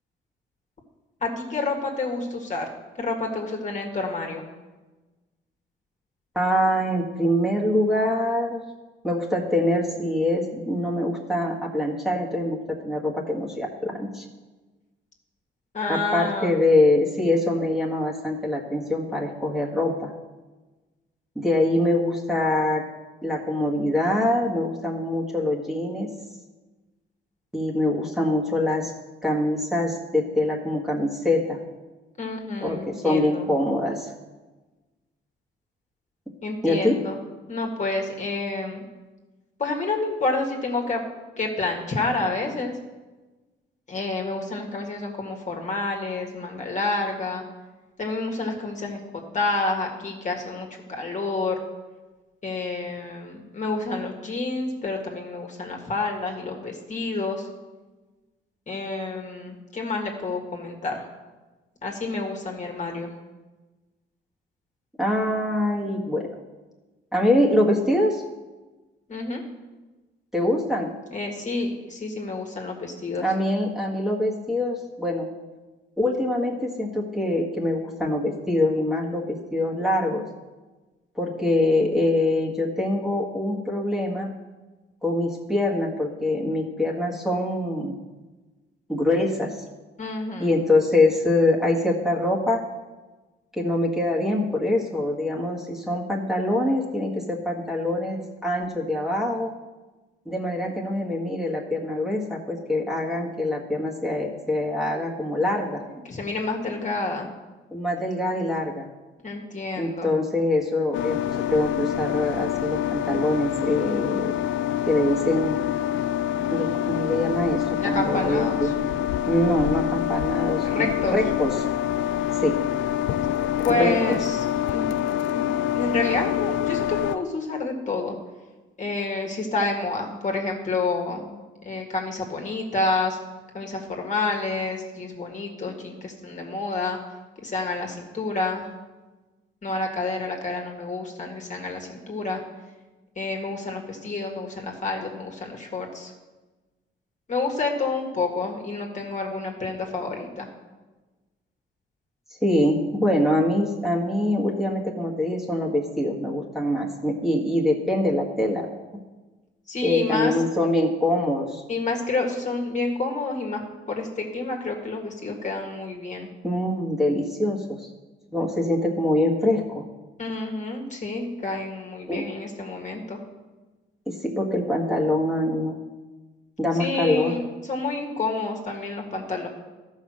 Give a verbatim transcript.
¿A ti qué ropa te gusta usar? ¿Qué ropa te gusta tener en tu armario? Ah, en primer lugar, me gusta tener, si es, no me gusta aplanchar, entonces me gusta tener ropa que no sea plancha. Aparte Ah, de, sí, eso me llama bastante la atención para escoger ropa. De ahí me gusta la comodidad, me gustan mucho los jeans y me gustan mucho las camisas de tela como camiseta, ujú, porque son bien entiendo, cómodas. ¿Y a ti? entiendo. No, pues, em, pues a mí no me importa si tengo que, que planchar a veces. Eh, me gustan las camisas que son como formales, manga larga. También me gustan las camisas escotadas aquí que hace mucho calor. Eh, me gustan los jeans, pero también me gustan las faldas y los vestidos. Em, ¿qué más le puedo comentar? Así me gusta mi armario. Ay, bueno. A mí los vestidos, Ujú. ¿te gustan? Eh, sí, sí, sí me gustan los A vestidos. mí, a mí los vestidos, bueno, últimamente siento que, que me gustan los vestidos y más los vestidos largos, porque eh, yo tengo un problema con mis piernas, porque mis piernas son gruesas y Ujú. entonces eh, hay cierta ropa que no me queda bien por eso. Digamos, si son pantalones, tienen que ser pantalones anchos de abajo, de manera que no se me mire la pierna gruesa, pues que hagan que la pierna se, se haga como larga, Que se mire más delgada. más delgada y larga. Entiendo. Entonces eso, entonces tengo que usar eh, así los pantalones eh, que le dicen, eh, ¿cómo le llama eso? Cuando es de- Acampanados. no, no acampanados, Rectos. rectos, sí, rectos. Pues mm, en realidad no, yo siento que me gusta usar de todo. Eh, si está de moda. Por ejemplo, eh, camisas bonitas, camisas formales, jeans bonitos, jeans que estén de moda, que sean a la cintura, no a la cadera, a la cadera no me gustan, que sean a la cintura. Eh, me gustan los vestidos, me gustan las faldas, me gustan los shorts. Me gusta de todo un poco y no tengo alguna prenda favorita. Sí, bueno, a mí, a mí últimamente, como te dije, son los vestidos, me gustan más. Me- Y, y depende la tela, ¿verdad? Sí, y Eh, también más, son bien cómodos, y más creo, si son bien cómodos y más por este clima, creo que los vestidos quedan muy bien. mm, deliciosos, no, se siente como bien fresco. Ujú, sí, caen muy bien en este momento. Y sí, porque el pantalón, ay, no, da más calor. Sí, son muy incómodos también los pantalones.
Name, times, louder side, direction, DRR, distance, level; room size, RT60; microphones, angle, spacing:
voice 1, 1.2-2.7 3.0-4.5 15.7-16.6 32.2-33.5 36.4-37.2 37.5-38.8 39.6-41.0 41.4-42.8 43.9-47.4 48.0-49.0 49.3-51.6 52.4-57.5 58.7-61.0 61.8-63.1 69.1-69.4 71.1-73.2 90.0-90.5 105.8-107.3 109.2-110.1 117.8-118.7 120.7-121.2 123.6-124.9 125.3-128.2 128.8-133.2 133.5-137.0 137.4-138.7 139.6-142.4 143.2-146.1 147.3-150.5 159.7-160.3 161.7-163.6 163.9-166.3 170.2-173.2 176.8-179.5, left 3 dB, 35° left, 1 dB, 2.0 m, -29 dB
voice 2, 6.4-8.6 9.0-14.3 15.9-20.1 21.4-22.8 23.2-26.1 27.5-28.9 29.2-31.6 32.6-34.1 36.6-37.0 65.0-66.3 67.1-68.2 70.3-70.9 73.2-75.3 76.0-80.3 81.2-84.3 85.0-88.0 88.9-89.6 90.4-92.6 93.6-99.5 100.3-105.8 107.7-108.9 109.8-111.2 111.5-114.3 114.9-115.6 116.5-118.7 119.3-121.5 122.3-122.6 123.7-123.9 152.4-158.7 159.8-161.6 166.4-167.9 168.3-169.9 172.1-172.3 174.1-175.8 176.6-177.3, left 1 dB, ahead, -4 dB, 1.8 m, -24 dB
Machine Whirring, 110.9-127.2, left 11 dB, 75° left, 0.5 m, -26 dB
13.0 x 5.6 x 6.5 m, 1.2 s
cardioid pair, 90°, 20 cm